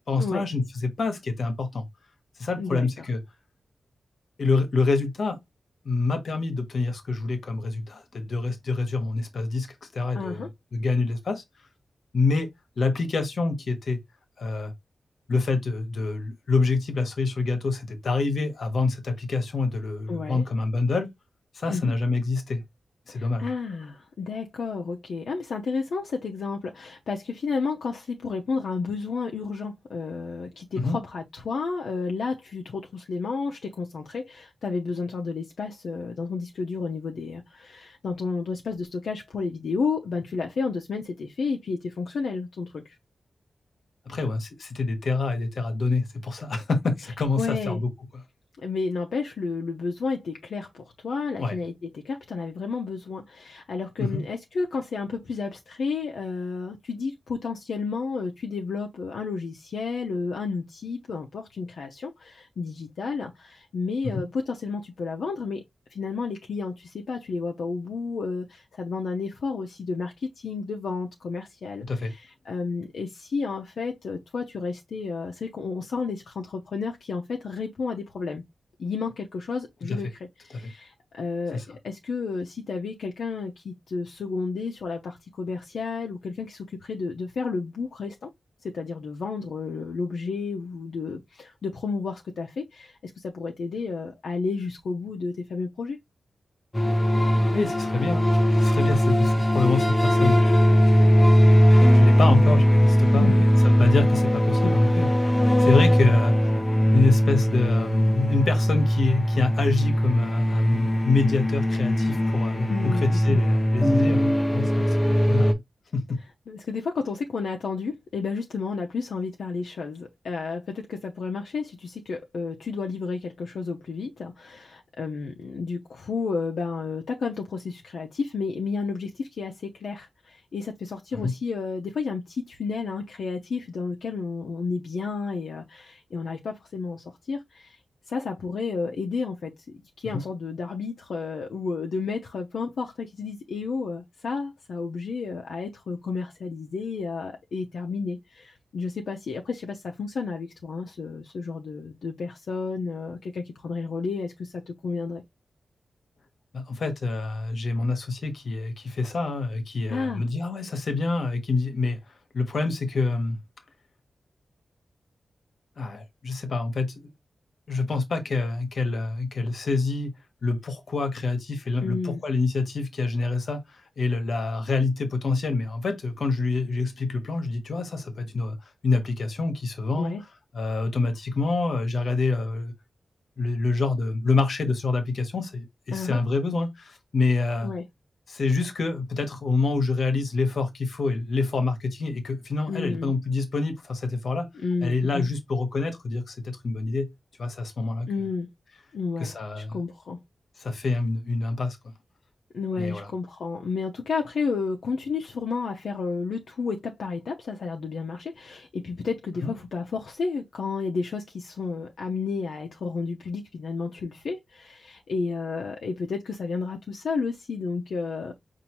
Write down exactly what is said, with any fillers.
Pendant ce temps-là, Ouais. je ne faisais pas ce qui était important. C'est ça le problème, c'est D'accord. que et le le résultat m'a permis d'obtenir ce que je voulais comme résultat, c'est-à-dire de res de réduire mon espace disque et cetera et Mmh de mh. de gagner de l'espace. Mais l'application qui était, heu, le fait de de l'objectif, la cerise sur le gâteau, c'était d'arriver à vendre cette application et de le le vendre Ouais. comme un bundle, ça, Mmh ça n'a mh. jamais existé. C'est dommage. Ah! D'accord, OK. Ah mais c'est intéressant cet exemple, parce que finalement, quand c'est pour répondre à un besoin urgent, heu, qui t'est Mmh mh. propre à toi, heu, là, tu te retrousses les manches, tu es concentré. Tu avais besoin de faire de l'espace, heu, dans ton disque dur au niveau des, heu, dans ton ton espace de stockage pour les vidéos, bah, tu l'as fait en deux semaines, c'était fait et puis il était fonctionnel ton truc. Après, ouais, c'é c'était des téras et des téras de données, c'est pour ça. Ça commençait à faire Ouais, beaucoup, quoi. mais n'empêche le le besoin était clair pour toi, la Ouais. finalité était claire, puis tu en avais vraiment besoin. Alors que, Mmh mmh, mh. est-ce que quand c'est un peu plus abstrait, heu, tu dis que potentiellement, heu, tu développes, heu, un logiciel, heu, un outil, peu importe, une création digitale, mais Mmh heu, mh. potentiellement tu peux la vendre, mais finalement les clients, tu sais pas, tu les vois pas au bout, heu, ça demande un effort aussi de marketing, de vente, commercial. Tout à fait. Hem et si en fait, heu, toi tu restais, heu c'est vrai qu'on on sent l'esprit entrepreneur qui en fait répond à des problèmes. Il manque quelque chose, Tout je à le fait, crée. tout à fait. Heu, C'est ça. est-ce que, heu, si tu avais quelqu'un qui te secondait sur la partie commerciale ou quelqu'un qui s'occuperait de de faire le bout restant, c'est-à-dire de vendre, heu, l'objet ou de de promouvoir ce que tu as fait, est-ce que ça pourrait t'aider, heu, à aller jusqu'au bout de tes fameux projets? Oui, ce serait bien, ce serait bien, c'est juste que pour le moment cette personne, je je l'ai pas encore, je l'existe pas, mais ça veut pas dire que c'est pas possible non plus, hein. C'est vrai qu'une espèce de, hem, une personne qui est qui a agi comme un un médiateur créatif pour, heu, concrétiser les les idées, ouais, ouais, ça ça peut être pas mal. Parce que des fois, quand on sait qu'on est attendu et bah, justement, on a plus envie de faire les choses. Heu, peut-être que ça pourrait marcher si tu sais que, heu, tu dois livrer quelque chose au plus vite. Hem, du coup, heu, ben, heu, tu as quand même ton processus créatif, mais mais il y a un objectif qui est assez clair et ça te fait sortir Mmh mh. aussi, heu, des fois, il y a un petit tunnel, hein, créatif dans lequel on on est bien et heu et on n'arrive pas forcément à en sortir. Ça, ça pourrait, heu, aider en fait, qu'il y ait Mmh un mh. sorte de d'arbitre, heu, ou, heu, de maître, peu importe, hein, qui te dise: «Eh oh, heu, ça, ça a objet, heu, à être commercialisé, heu et terminé». Je sais pas si après je sais pas si ça fonctionne avec toi, hein, ce ce genre de de personne, heu, quelqu'un qui prendrait le relais, est-ce que ça te conviendrait? Bah, en fait, heu, j'ai mon associé qui est qui fait ça, hein, heu, qui, heu, me Ah! dit: «Ah ouais, ça c'est bien», et qui me dit mais le problème c'est que, hem ah, je sais pas, en fait, je pense pas que qu'elle, heu, qu'elle saisit le pourquoi créatif et le le Mmh. pourquoi l'initiative qui a généré ça et le la réalité potentielle. Mais en fait, quand je lui je lui explique le plan, je lui dis: «Tu vois, ça, ça peut être une, heu, une application qui se vend, Ouais. heu, automatiquement, heu, j'ai regardé, heu, le le genre de le marché de ce genre d'application, c'est et Hein c'est un hein. vrai besoin». Mais, heu, Ouais. c'est juste que peut-être au moment où je réalise l'effort qu'il faut et l'effort marketing et que finalement elle, elle est pas Mmh. non plus disponible pour faire cet effort-là, elle est Mmh là mh. juste pour reconnaître, dire que c'est peut-être une bonne idée. Tu vois? C'est à ce moment-là que Mmh. que Ouais, je ça comprends. ça fait une une impasse, quoi. Mais Ouais, je voilà. comprends. Mais en tout cas, après, heu, continue sûrement à faire, heu, le tout étape par étape, ça, ça a l'air de bien marcher. Et puis peut-être que des Mmh fois, mh. il faut pas forcer. Quand il y a des choses qui sont, heu, amenées à être rendues publiques, finalement, tu le fais et heu et peut-être que ça viendra tout seul aussi donc heu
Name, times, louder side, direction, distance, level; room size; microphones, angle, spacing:
voice 1, 0.1-1.9 2.4-3.2 4.4-5.4 5.8-11.4 12.1-12.5 12.8-14.0 14.4-14.7 15.3-21.1 21.5-22.6 23.1-23.5 30.8-31.0 44.1-47.9 51.4-51.6 54.0-54.2 64.0-64.3 71.9-72.1 79.9-80.0 80.5-80.7 81.5-81.6 97.5-106.6 106.9-115.6 115.9-116.2 131.1-131.3 140.1-140.2 156.5-162.0 162.3-163.4 165.8-167.1 167.7-170.1 170.4-178.6 178.8-180.1 180.5-182.7 183.4-187.7 188.3-194.5 194.8-197.1 197.4-198.1 199.2-199.8 200.6-201.8 202.8-203.1 209.4-209.5, left 3 dB, 55° left, 1.1 m, -27 dB
voice 2, 2.6-3.1 10.1-10.5 20.1-20.4 21.7-21.9 23.1-43.0 47.4-47.8 48.6-65.6 65.9-78.4 78.8-88.3 88.6-96.0 103.1-103.5 112.7-113.4 116.5-137.8 138.1-139.5 140.0-155.2 159.9-160.2 171.8-172.2 180.0-180.2 185.9-186.2 187.6-187.8 192.7-193.1 194.6-195.3 198.1-198.5 198.9-200.2 202.5-218.3, left 4 dB, 70° left, 0.7 m, -31 dB
sound 1, 96.7-115.5, equal, 10° left, 0.6 m, -20 dB
5.4 x 2.6 x 2.9 m
wide cardioid pair, 170°, 0 cm